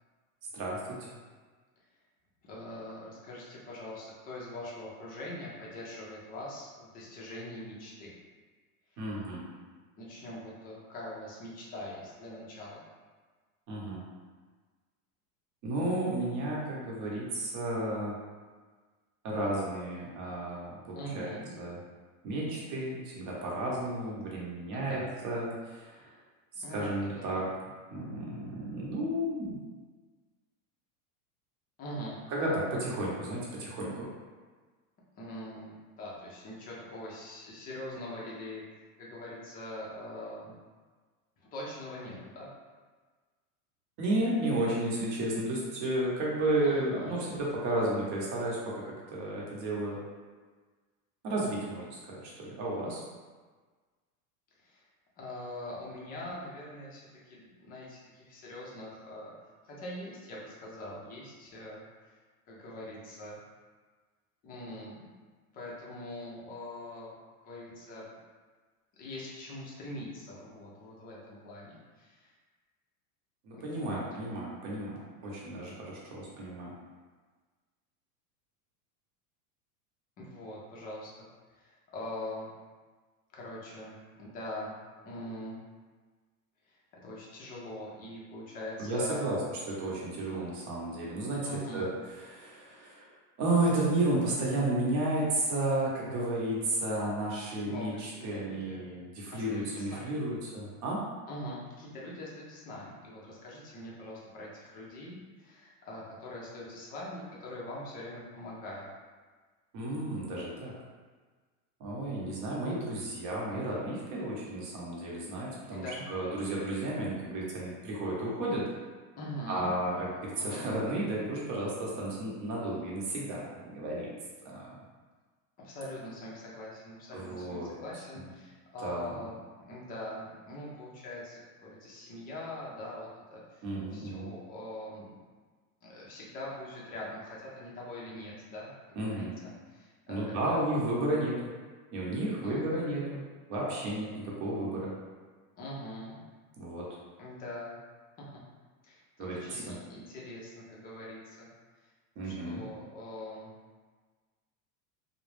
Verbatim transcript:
Здравствуйте. Э, расскажите, пожалуйста, кто из вашего окружения поддерживает вас в достижении мечты? Мгм. Начнем вот, э, какая у вас мечта есть для начала? Мгм. Ну, у меня, как говорится, разные, а, Мгм. получается, мечты, всегда по-разному, время Да. меняется, скажем Мгм. так. М, ну, Мгм. когда так, потихоньку, знаете, потихоньку. М, да, то есть ничего такого се серьезного или, как говорится, ам, точного нету, да? Нет, не очень, если честно. То есть, э, как бы, оно Мгм. всегда пока размыто. Я стараюсь пока как-то это дело развить, можно сказать, что ли. А у вас? А, у меня, наверное, все таки знаете, таких серьезных, а, хотя есть, я бы сказал, есть, э, как говорится. М, поэтому, а, как говорится, есть к чему стремиться, вот вот в этом плане. Ну, понимаю, Вот. понимаю, понимаю. Очень даже хорошо вас понимаю. Вот, пожалуйста. А, короче, да, м, это очень тяжело. И Я получается. согласен, что это очень тяжело на самом деле. Но знаете, это, Мгм. а, этот мир, он постоянно меняется, как говорится, наши О, мечты, какие-то люди они дефлируются, остаются с нами. мифлируются. А? Мгм. Какие-то люди остаются с нами. И вот расскажите мне, пожалуйста, про этих людей, а, которые остаются с вами и которые вам все время помогают. М, даже так. Ой, не знаю, мои друзья, мои родные в первую очередь на самом деле, знаете, потому Да. что друзья друзьями, они, как говорится, они приходят и уходят, Мгм. а, как говорится, родные, дай боже, пожалуйста, останутся н- надолго и навсегда, как говорится. Абсолютно с вами согласен, абсолютно с вами Вот. согласен. Да. А, да, ну, получается, как говорится, семья, да, вот это Мгм, мгм. все всегда будет рядом, хотят они того или нет, да, как Мгм. говорится. Э, Ну да, у это. них выбора нету. И у них выбора Мгм, нету. Вообще нет никакого выбора. мгм, Вот, да. Тут очень говорится. и интересно, как говорится, то, Мгм. что, ам,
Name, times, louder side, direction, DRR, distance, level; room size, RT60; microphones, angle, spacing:
voice 1, 0.5-1.1 9.0-9.4 13.7-14.0 15.6-18.2 19.2-21.8 22.2-25.0 25.2-26.1 26.6-27.5 27.9-29.6 32.3-34.1 44.0-50.0 51.2-53.0 73.4-76.7 88.8-91.9 92.2-93.1 93.4-101.0 109.7-110.7 111.8-118.7 119.5-124.1 124.4-124.7 127.1-127.7 128.8-129.2 133.6-134.3 138.9-139.3 140.1-141.4 141.9-143.2 143.5-144.9 146.6-146.9 149.2-149.6 152.2-152.7, right 1 dB, 45° right, -4 dB, 0.8 m, -32 dB
voice 2, 2.4-8.1 10.0-12.8 17.7-17.8 20.9-21.5 24.7-25.1 26.5-27.3 31.8-32.2 35.1-38.6 39.0-40.5 41.5-42.5 46.6-47.3 54.6-54.8 55.2-59.3 59.6-62.1 62.5-63.4 64.4-65.0 65.5-67.1 67.4-68.0 69.0-72.3 73.5-74.0 80.2-81.1 81.6-82.5 83.3-84.8 85.1-85.6 86.7-89.2 91.4-91.9 97.6-98.8 99.3-100.2 101.3-108.9 115.7-116.1 119.2-119.7 120.4-120.7 125.6-135.1 135.8-140.6 142.4-142.8 145.6-146.2 147.2-147.7 148.8-151.5 152.2-153.5, left 1 dB, 20° left, -4 dB, 0.4 m, -43 dB
2.3 x 2.0 x 3.1 m, 1.4 s
supercardioid pair, 130°, 44 cm